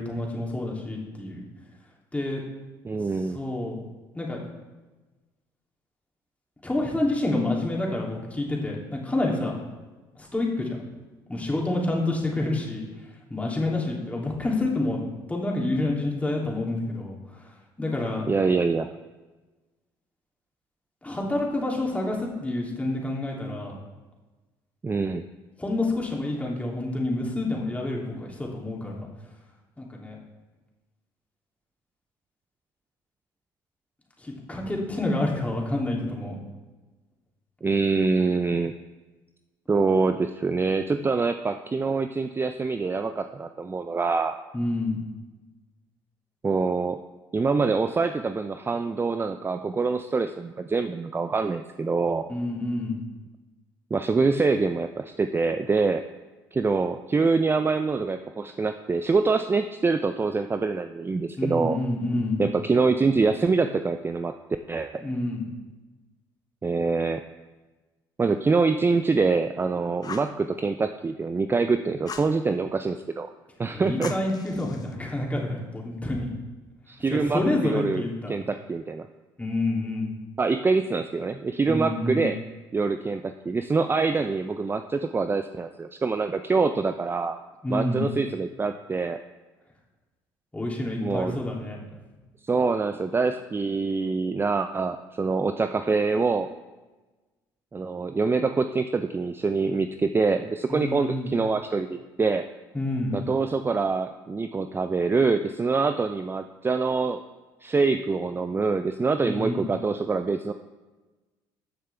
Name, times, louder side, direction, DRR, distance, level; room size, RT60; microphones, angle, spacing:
voice 1, 0.0-1.4 2.1-2.4 3.3-3.8 4.1-4.4 6.6-9.6 10.2-10.8 11.3-12.8 13.3-15.0 15.3-17.2 17.8-18.3 21.0-23.8 25.6-29.1 29.8-30.2 34.2-36.4 44.5-45.0 52.3-53.0 61.4-62.4 65.0-65.5 73.7-76.3 77.1-78.4 79.4-80.1 81.7-82.3 87.6-88.1 90.5-91.8 100.7-101.3 102.7-103.2 109.2-109.7, left 2 dB, 15° left, -2 dB, 2.7 m, -28 dB
voice 2, 2.8-3.4 18.3-18.9 24.8-25.3 37.6-38.7 39.7-44.4 46.4-47.0 47.3-52.3 53.9-56.0 56.5-61.8 62.4-64.3 64.7-65.0 66.6-67.2 68.2-73.3 73.6-74.1 76.9-78.0 78.3-79.1 80.4-82.4 82.7-87.4 87.7-89.2 91.0-91.3 92.4-96.5 97.7-102.5 103.1-107.2 107.6-110.5, right 4 dB, 20° right, 8 dB, 0.4 m, -25 dB
Fire, 70.0-70.4 72.1-72.4 74.0-74.9, left 5 dB, 35° left, 0.7 m, -39 dB
14.0 x 6.5 x 3.4 m, 1.2 s
hypercardioid pair, 60°, 11 cm